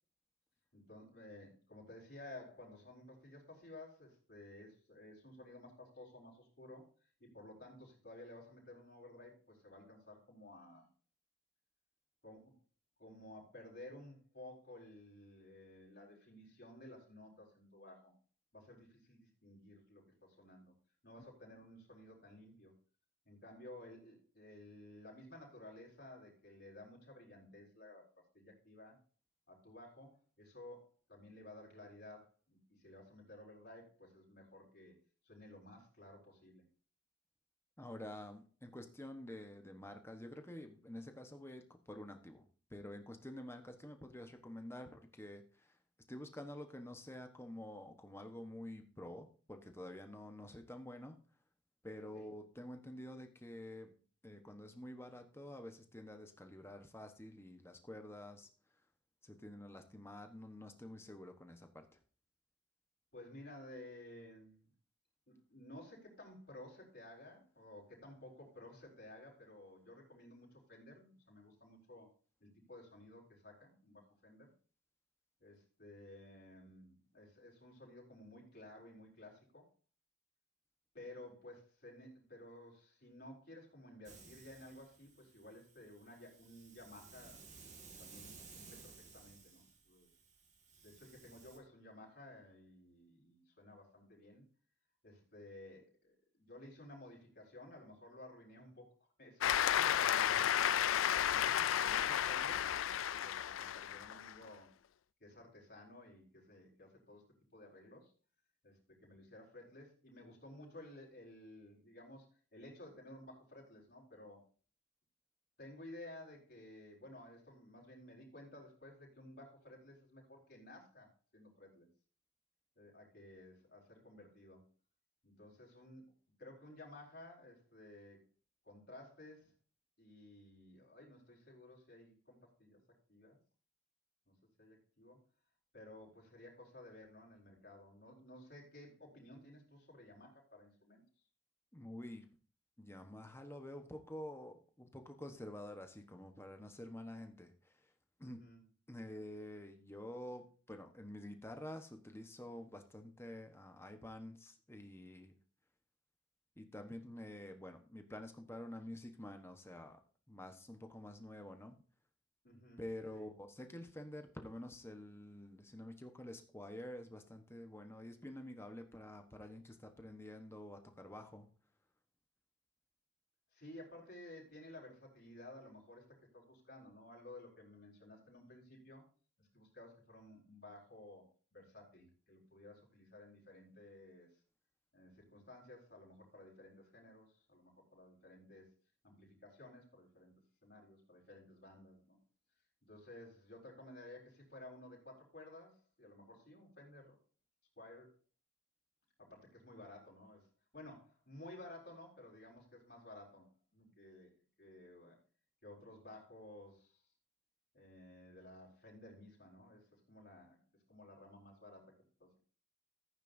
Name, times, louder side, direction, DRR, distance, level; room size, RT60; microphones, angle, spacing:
voice 1, 0.7-6.9 7.2-10.9 12.2-12.6 13.0-18.1 18.5-20.7 21.0-22.7 23.2-28.1 28.3-29.0 29.5-34.9 35.2-36.6 52.1-52.3 63.1-64.7 65.3-72.1 72.4-74.5 75.4-79.7 80.9-87.4 88.0-90.1 90.8-94.5 95.0-101.3 101.7-104.7 105.2-107.2 107.5-108.1 108.6-112.3 112.5-114.4 115.6-121.9 122.8-124.6 125.2-126.1 126.4-128.2 128.6-129.5 130.0-132.8 133.1-133.4 134.3-135.2 135.7-141.0 148.2-148.6 162.4-163.3 173.5-179.0 179.4-181.2 181.5-184.3 184.9-188.7 189.0-190.3 190.6-192.2 192.8-197.2 197.8-198.2 199.2-200.5 200.7-204.3 204.6-205.2 205.6-207.0 207.7-210.6 210.9-211.9 212.2-212.4, left 1 dB, 50° left, -1 dB, 4.5 m, -55 dB
voice 2, 37.8-42.4 42.7-45.8 46.1-51.2 51.8-53.9 54.2-58.5 59.2-61.9 141.7-142.3 142.8-147.9 148.2-148.5 148.9-155.3 156.6-160.0 160.3-161.8 162.8-171.5, left 1 dB, 10° left, 5 dB, 1.1 m, -49 dB
Hiss, 84.0-91.6, right 4 dB, 35° right, 1.9 m, -58 dB
Cheering / Applause, 99.4-104.3, left 10 dB, 75° left, 0.4 m, -33 dB
14.5 x 9.2 x 2.7 m, 0.40 s
head